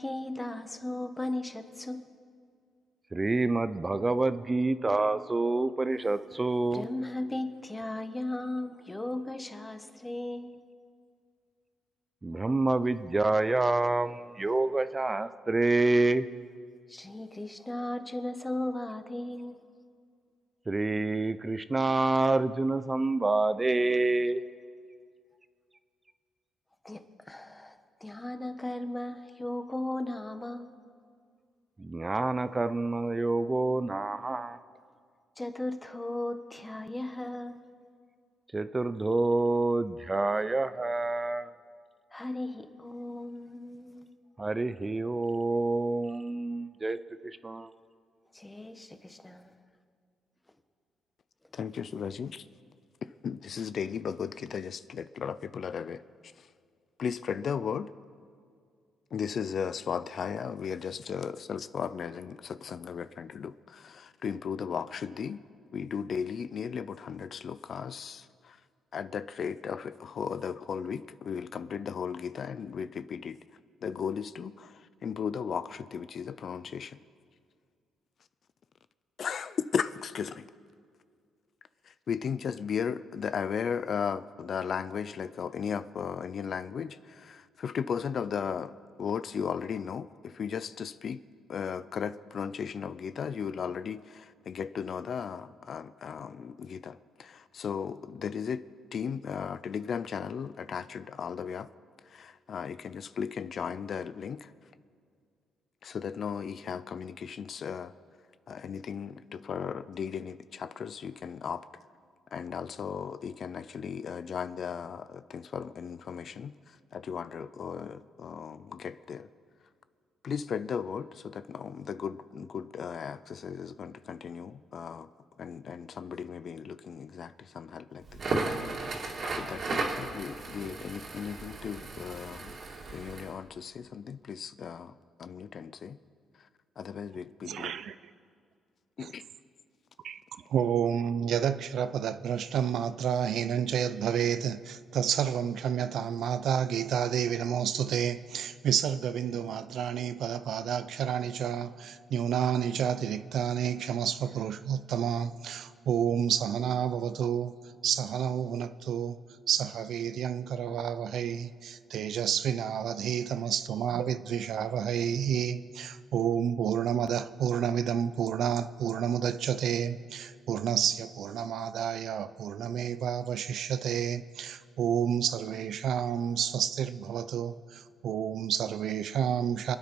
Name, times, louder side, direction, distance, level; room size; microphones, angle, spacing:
voice 1, 0.0-2.1 6.7-10.6 16.9-19.6 26.8-30.7 35.4-37.6 42.1-44.1 48.3-49.5, left 1 dB, 15° left, 1.2 m, -36 dB
voice 2, 3.1-6.8 12.2-16.3 20.7-24.4 31.8-34.6 38.5-41.5 44.4-47.0 47.2-47.7, right 2 dB, 20° right, 0.5 m, -27 dB
voice 3, 51.5-52.4 53.2-56.0 57.0-57.9 59.1-65.4 65.7-68.6 68.9-73.4 73.8-77.0 79.2-80.4 81.9-88.7 89.0-91.2 91.5-98.6 98.9-101.7 102.1-104.5 105.8-107.9 108.5-111.7 112.3-116.5 116.9-119.3 120.2-125.1 125.4-128.4 129.4-132.6 132.9-134.9 135.2-136.0 136.8-137.7 139.0-139.2, left 7 dB, 55° left, 0.5 m, -36 dB
Crackle, 128.1-133.3, right 3 dB, 50° right, 2.6 m, -35 dB
voice 4, 137.4-137.9 139.0-139.1 140.0-157.6 157.8-159.2 159.5-179.8, right 8 dB, 70° right, 0.6 m, -30 dB
27.0 x 9.5 x 5.4 m
cardioid pair, 90°, 0 cm